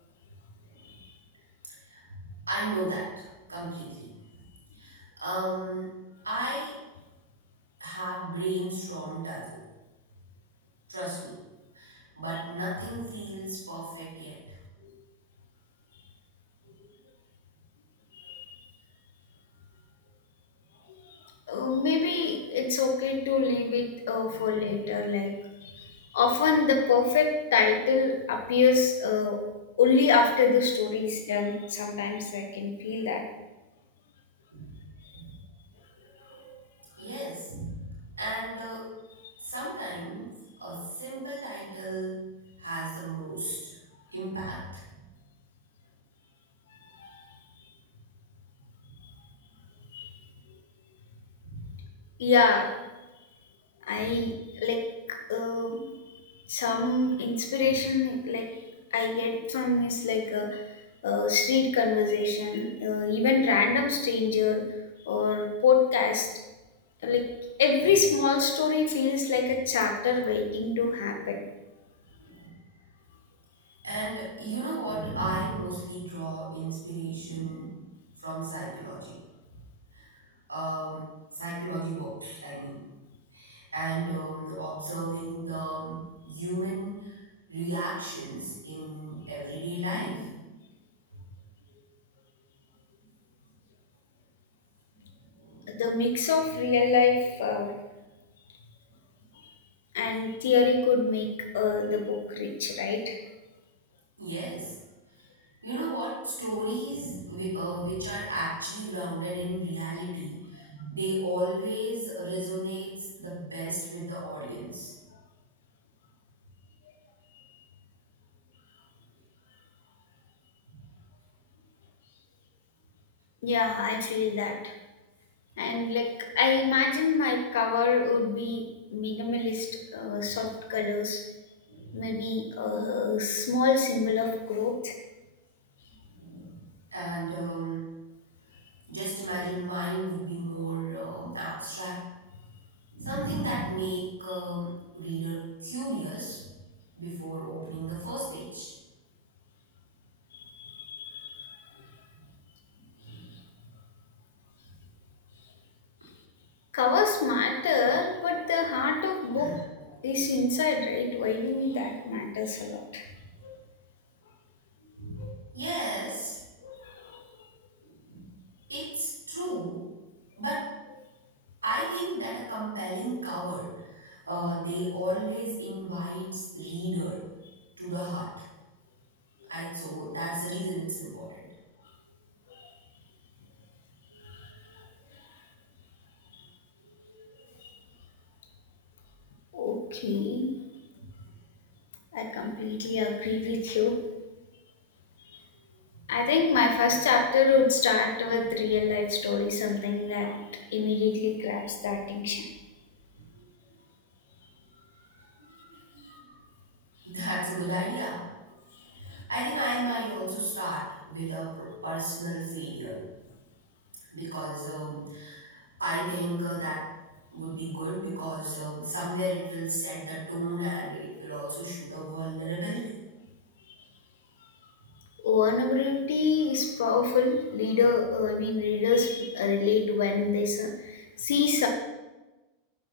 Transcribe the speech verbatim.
I know that completely. Um, I have brainstormed dozen, trust me, but nothing feels perfect yet. Uh, maybe it's okay to leave it uh, for later. Like often, the perfect title appears uh, only after the story is done. Sometimes I can feel that. Yes, and uh, sometimes a simple title has the most impact. Yeah, I like um some inspiration like I get from is like a, a street conversation, uh, even random stranger or podcast. Like every small story feels like a chapter waiting to happen. And you know what? I mostly draw inspiration from psychology, um, psychology books, I mean, and um, observing the human reactions in everyday life. The mix of real life uh, and theory could make uh, the book rich, right? Yes. You know what? Stories whi- uh, which are actually grounded in reality, they always resonates the best with the audience. Yeah, I feel that. And like I imagine my cover would be minimalist, uh, soft colors, maybe a small symbol of growth. And um, just imagine mine would be more um, abstract, something that make um, reader curious before opening the first page. Covers matter, but the heart of book is inside, right? Why do we that matters a lot? Yes, it's true, but I think that a compelling cover, uh, they always invites reader to the heart. I, so that's the reason it's important. Okay, I completely agree with you. I think my first chapter would start with real life story, something that immediately grabs the attention. That's a good idea. I think I might also start with a per- personal failure because um, I think uh, that would be good because um, somewhere it will set the tone and it will also show the vulnerability. Vulnerability is powerful. Leader, uh, I mean, readers relate when they s- see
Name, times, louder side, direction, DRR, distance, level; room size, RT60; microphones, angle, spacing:
voice 1, 1.8-4.1 4.7-6.8 7.8-9.6 10.9-11.4 11.7-14.6 24.3-24.5 34.5-34.7 35.1-35.4 36.1-36.6 37.0-38.9 39.4-40.3 40.6-42.3 42.6-43.8 44.1-44.9 51.4-51.6 53.9-54.1 72.2-72.5 73.8-77.9 78.2-79.2 79.9-80.2 80.5-82.8 83.3-90.4 95.3-95.7 104.2-104.8 105.6-114.9 120.7-120.8 131.7-132.1 136.1-136.6 136.9-137.9 138.9-142.1 142.9-146.5 147.0-148.8 153.0-153.3 159.4-159.6 165.0-166.4 167.8-168.2 168.7-169.9 170.4-170.8 171.6-177.3 177.8-178.5 179.5-181.5 184.1-184.7 187.0-187.6 191.1-191.2 195.9-196.0 203.3-203.4 204.9-206.3 207.0-208.3 209.0-213.0 214.1-216.9 217.3-223.0 224.8-224.9, right 1 dB, 80° right, -3 dB, 4.5 m, -34 dB
voice 2, 18.1-18.5 21.5-25.3 25.6-29.4 29.8-33.2 47.0-47.1 49.9-50.2 52.2-52.7 53.9-54.8 55.1-55.8 56.5-58.5 58.9-60.6 61.0-64.6 65.0-66.3 67.0-67.2 67.6-71.4 95.8-97.7 99.9-101.3 101.5-103.2 123.4-124.7 125.6-126.1 126.3-128.6 128.9-131.2 131.9-134.9 150.3-151.6 156.7-159.6 160.0-163.0 163.4-163.6 165.2-165.3 166.6-167.2 182.5-182.7 184.3-184.5 189.5-190.5 192.1-193.9 195.3-195.4 196.1-202.5 209.1-209.2 225.2-231.7, left 5 dB, 60° left, 5 dB, 1.6 m, -26 dB
10.5 x 7.8 x 6.0 m, 1.1 s
figure-of-eight pair, 85°, 0 cm